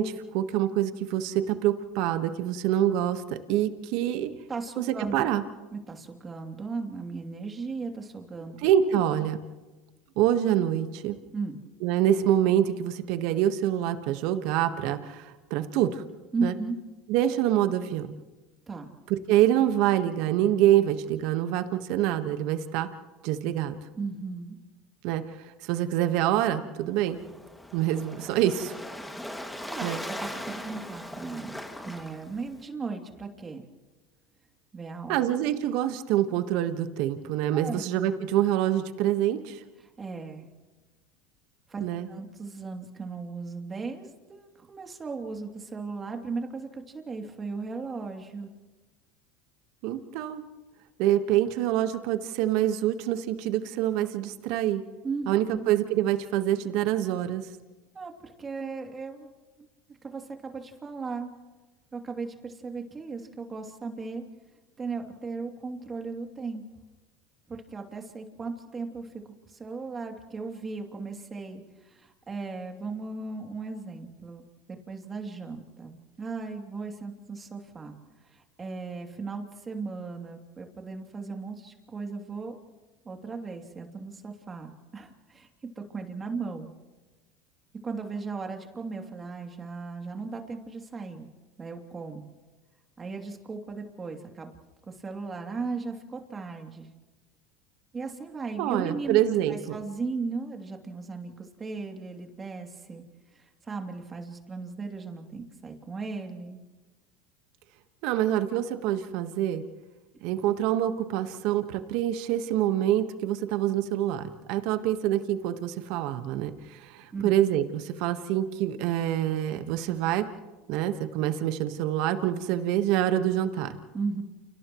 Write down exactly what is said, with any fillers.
identificou que é uma coisa que você tá preocupada, que você não gosta e que Tá você quer sugando, parar. me tá sugando a a minha energia, tá sugando Tenta, olha, hoje à noite, Hum. né, nesse momento em que você pegaria o celular pra jogar, pra pra tudo, né, Uhum. deixa no modo avião, Tá. porque aí ele não vai ligar, ninguém vai te ligar, não vai acontecer nada, ele vai estar desligado, Uhum. né. Se você quiser ver a hora, tudo bem, mas só isso. É, eu acho que eu vou tentar também. É, nem de noite pra quê? Ver a hora. Às vezes a gente gosta de ter um controle do tempo, né, mas você É. já vai pedir um relógio de presente. É. Faz Né. tantos anos que eu não uso, desde que começou o uso do celular, a primeira coisa que eu tirei foi o relógio. Então, de repente o relógio pode ser mais útil no sentido que você não vai se distrair. A única Uhum. coisa que ele vai te fazer é te dar as horas. Ah, porque eu é que você acabou de falar, eu acabei de perceber que é isso, que eu gosto de saber teneu ter o controle do tempo, porque eu até sei quanto tempo eu fico com o celular, porque eu vi, eu comecei, eh, vamos um exemplo, depois da janta, ai, vou e sento no sofá, eh, final de semana, eu podendo fazer um monte de coisa, vou outra vez, sento no sofá e tô com ele na mão. E quando eu vejo a hora de comer, eu falo: "Ai, já já não dá tempo de sair", daí eu como. Aí a desculpa depois, acabo com o celular: "Ah, já ficou tarde". E assim vai. E o Olha, por menino que sai exemplo sozinho, ele já tem os amigos dele, ele desce, sabe, ele faz os planos dele, eu já não tenho que sair com ele. Não, mas olha, o que você pode fazer é encontrar uma ocupação pra preencher esse momento que você estava usando o celular. Aí eu estava pensando aqui enquanto você falava, né, por Hum. exemplo, você fala assim que, eh, você vai, né, você começa a mexer no celular, quando você vê já é hora do jantar. Uhum.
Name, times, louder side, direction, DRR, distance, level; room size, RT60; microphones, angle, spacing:
voice 1, 0.0-4.3 4.8-4.9 5.1-5.4 8.6-9.4 10.2-11.2 11.8-16.0 16.4-16.5 17.1-18.1 19.1-22.9 23.2-23.8 25.0-25.2 25.6-27.2 27.7-28.7 29.8-30.0 35.1-39.6 41.8-42.1 49.8-50.4 51.0-54.8 55.3-57.5 98.6-99.8 108.0-109.6 110.2-120.3 120.7-123.8, right 12 dB, 65° right, 9 dB, 1.4 m, -26 dB
voice 2, 4.5-5.3 5.7-8.6 8.9-9.0 11.3-11.6 16.3-16.8 18.7-18.9 23.9-24.6 29.7-29.9 30.2-31.6 31.8-33.6 34.7-35.2 37.5-37.8 39.8-40.5 41.7-48.5 55.0-55.7 57.9-59.3 60.0-61.3 61.9-64.2 64.8-66.6 67.5-74.5 74.9-78.0 78.3-82.5 83.0-85.5 85.8-86.7 87.8-91.3 91.6-92.3 93.0-94.5 94.9-96.9 97.9-99.2 99.5-103.0 103.3-106.6 117.1-117.3 123.9-124.2, right 4 dB, 25° right, 3 dB, 2.9 m, -36 dB
Waves surf, 26.9-32.6, left 1 dB, 5° left, 2.2 m, -39 dB
29.5 x 29.5 x 3.1 m, 1.2 s
supercardioid pair, 95°, 0 cm